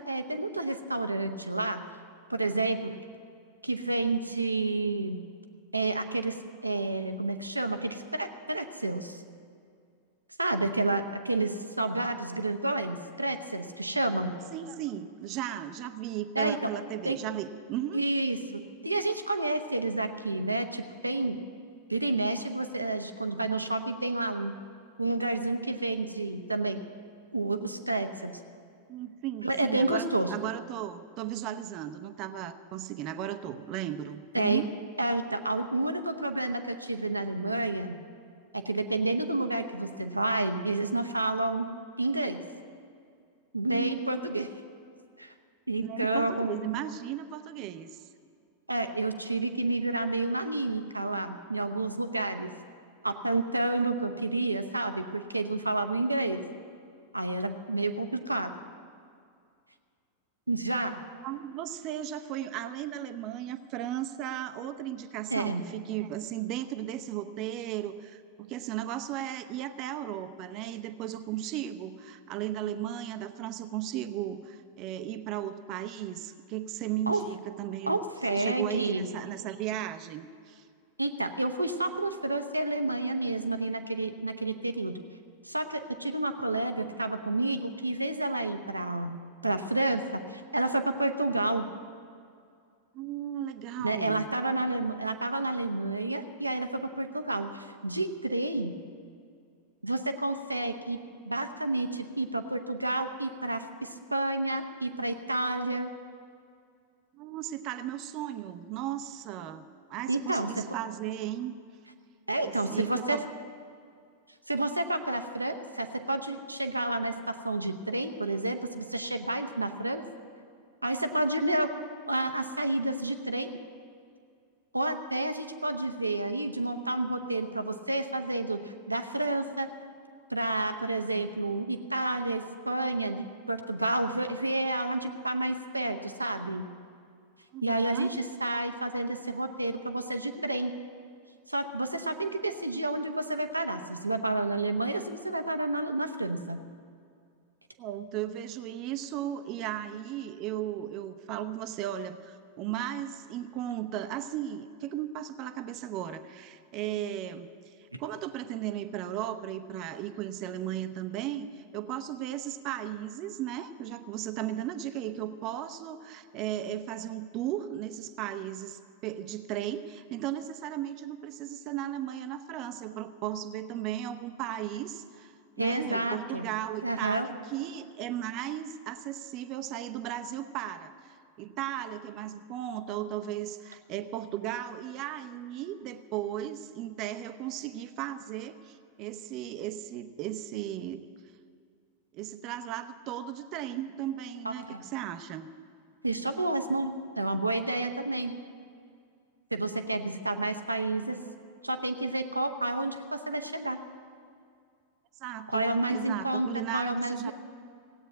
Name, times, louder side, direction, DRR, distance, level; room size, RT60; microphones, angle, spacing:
voice 1, 0.1-1.8 2.3-2.9 3.6-5.2 5.7-6.4 6.6-9.2 10.4-14.3 16.3-16.6 17.0-17.2 17.9-21.4 21.9-24.5 25.0-26.8 27.3-28.3 29.4-30.3 34.3-34.6 35.0-38.0 38.5-41.7 42.0-42.4 43.5-44.5 45.2-45.3 45.7-46.6 48.7-52.5 53.0-56.4 57.1-58.5 60.5-61.0 65.3-65.6 77.1-77.2 77.9-79.1 81.0-85.0 85.4-89.2 89.4-90.0 90.3-91.7 93.8-98.8 99.8-101.0 101.2-105.9 110.1-110.5 112.3-113.2 114.5-120.0 120.8-121.7 122.1-123.5 124.7-129.7 130.3-136.6 137.6-140.7 141.5-146.6 157.9-158.0 175.6-176.5 176.8-177.3 194.4-194.8 196.0-198.3 199.5-201.2 201.6-203.8 205.5-206.5 206.7-207.3, right 2 dB, 85° right, 8 dB, 0.9 m, -30 dB
voice 2, 14.5-18.0 28.9-34.7 43.6-44.3 45.8-48.0 61.2-78.0 78.3-80.7 92.9-94.3 107.1-111.5 112.4-113.2 137.5-138.1 147.8-157.5 158.0-175.3 175.6-191.1 192.1-195.5 205.2-207.3, right 12 dB, 40° right, 10 dB, 0.7 m, -36 dB
17.0 x 8.8 x 9.2 m, 2.3 s
figure-of-eight pair, 90°, 0 cm